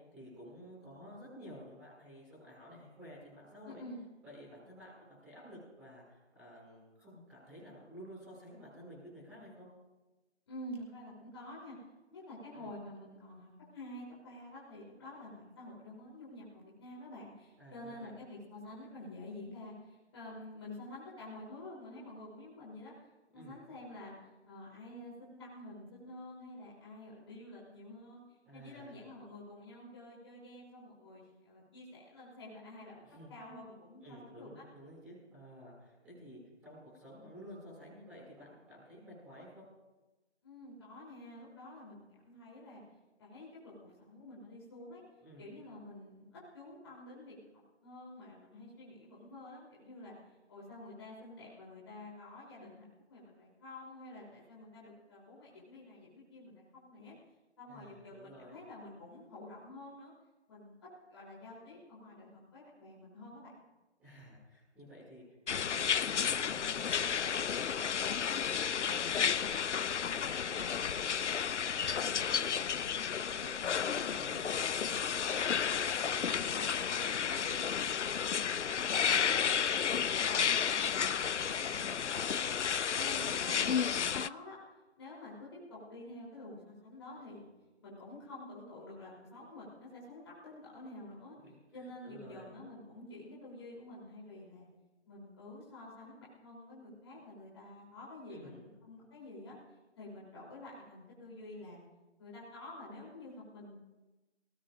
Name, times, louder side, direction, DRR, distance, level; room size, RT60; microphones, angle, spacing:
voice 1, 0.1-3.8 4.2-9.7 12.5-12.6 17.6-18.1 23.3-23.6 28.4-28.9 33.0-33.3 34.0-39.7 45.2-45.4 57.7-58.5 64.0-65.2 65.5-67.9 68.2-68.5 68.8-71.0 71.3-72.9 73.3-73.5 73.8-80.5 80.8-82.2 91.4-92.5 98.3-98.6, equal, 5° right, -13 dB, 2.5 m, -52 dB
voice 2, 3.6-4.0 10.5-11.8 12.1-22.9 23.3-33.0 33.3-34.6 40.4-42.8 43.2-45.0 45.4-47.5 47.8-57.1 57.6-60.1 60.5-63.5 73.8-74.2 82.9-84.6 85.0-87.4 87.8-91.3 91.7-94.7 95.0-99.6 100.0-101.8 102.2-103.8, left 1 dB, 25° left, -7 dB, 3.5 m, -49 dB
sound 1, 65.5-84.3, left 7 dB, 85° left, 0.5 m, -32 dB
26.5 x 18.5 x 2.6 m, 1.1 s
figure-of-eight pair, 170°, 35 cm